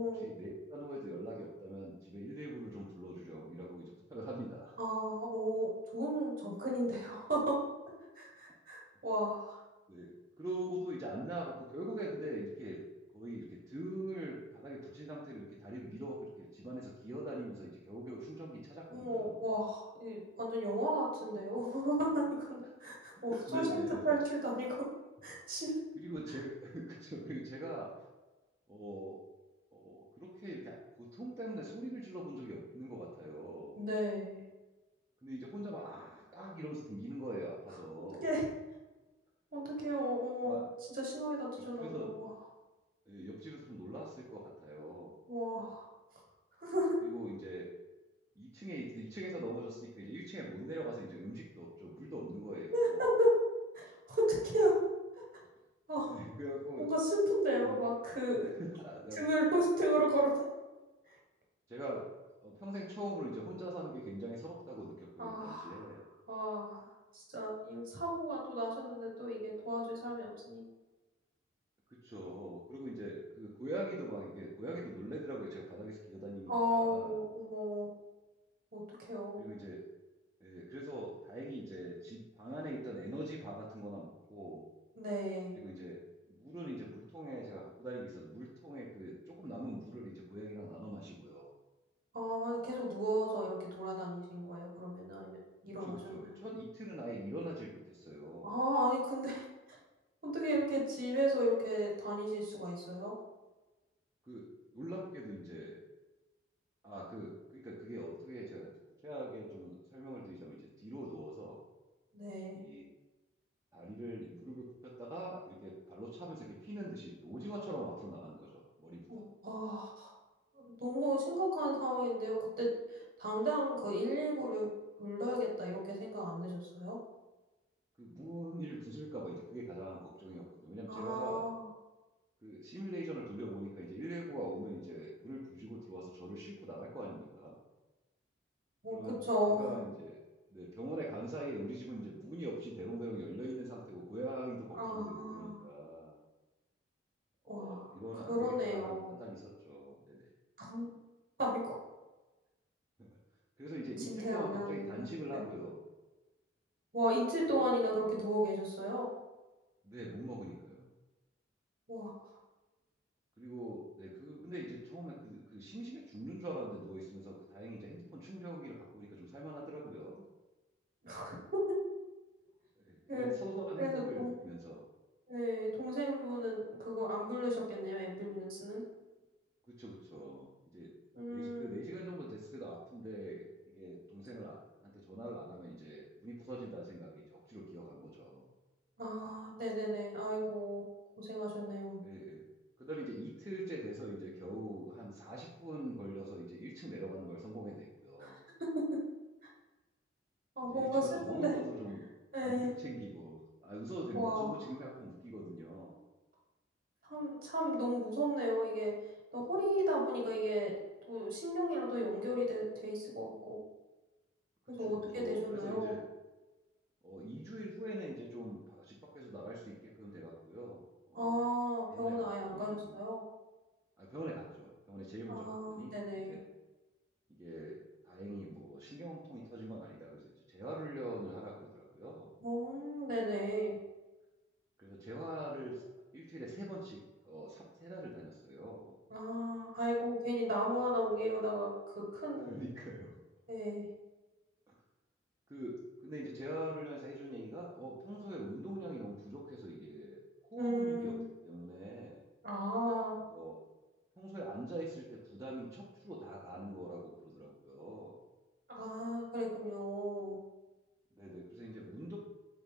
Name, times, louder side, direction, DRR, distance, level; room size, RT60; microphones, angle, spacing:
voice 1, 0.0-4.8 9.9-12.8 13.1-19.4 22.6-24.1 26.0-27.9 28.7-29.2 29.7-33.7 35.2-38.3 40.4-40.6 41.8-42.1 43.1-45.2 47.0-47.7 48.4-53.1 56.1-56.9 57.6-57.8 58.4-59.2 61.7-62.1 62.4-66.0 72.0-77.2 79.4-79.8 80.4-84.6 85.5-86.0 86.3-91.5 95.8-98.6 104.2-105.8 106.8-108.7 109.0-111.6 112.5-112.9 113.7-119.2 128.0-131.4 132.4-137.6 138.9-139.2 139.5-140.2 140.5-146.2 147.4-150.3 153.0-153.2 153.6-155.8 157.5-157.7 159.8-160.9 163.4-170.2 172.8-174.9 179.7-180.5 180.7-180.9 181.3-184.6 184.8-188.5 192.0-192.5 192.8-198.4 200.6-202.1 202.4-206.0 214.8-216.0 217.0-220.8 221.1-221.4 221.9-223.0 224.0-226.4 227.4-227.8 228.0-232.3 234.8-235.8 236.1-237.0 237.2-239.0 242.5-243.1 244.7-244.8 245.5-250.2 250.5-251.1 251.4-252.2 253.3-253.6 254.2-258.2 261.2-262.2, right 1 dB, 15° right, -6 dB, 0.5 m, -44 dB
voice 2, 4.8-7.6 8.2-9.6 18.9-24.8 25.2-25.7 33.7-34.4 38.2-38.4 39.5-40.6 40.9-42.3 45.3-45.9 46.6-47.0 52.7-53.3 53.7-54.8 55.9-56.1 56.8-58.5 59.2-60.4 65.2-65.8 66.3-66.9 67.1-70.6 76.5-77.9 78.7-79.5 85.0-85.6 92.1-95.4 95.6-96.2 98.4-99.4 100.2-103.2 112.1-112.6 119.1-120.1 120.6-122.7 123.2-124.7 125.0-127.0 130.9-131.7 138.8-139.8 144.7-145.6 147.5-147.9 148.3-149.1 150.6-150.9 151.4-151.8 154.1-155.4 156.9-159.1 161.9-162.1 171.0-171.8 173.1-173.3 173.8-174.3 175.3-178.8 181.1-181.7 189.0-190.8 191.2-192.0 198.2-198.3 198.6-199.0 200.6-201.5 202.3-202.7 204.1-204.5 207.0-208.9 209.3-210.8 211.1-213.6 214.7-215.9 221.1-223.2 225.3-226.4 232.4-233.8 239.1-242.6 243.5-243.8 250.6-251.2 252.4-253.2 258.7-260.4, equal, 50° right, -2 dB, 1.0 m, -35 dB
3.9 x 2.6 x 3.4 m, 1.1 s
head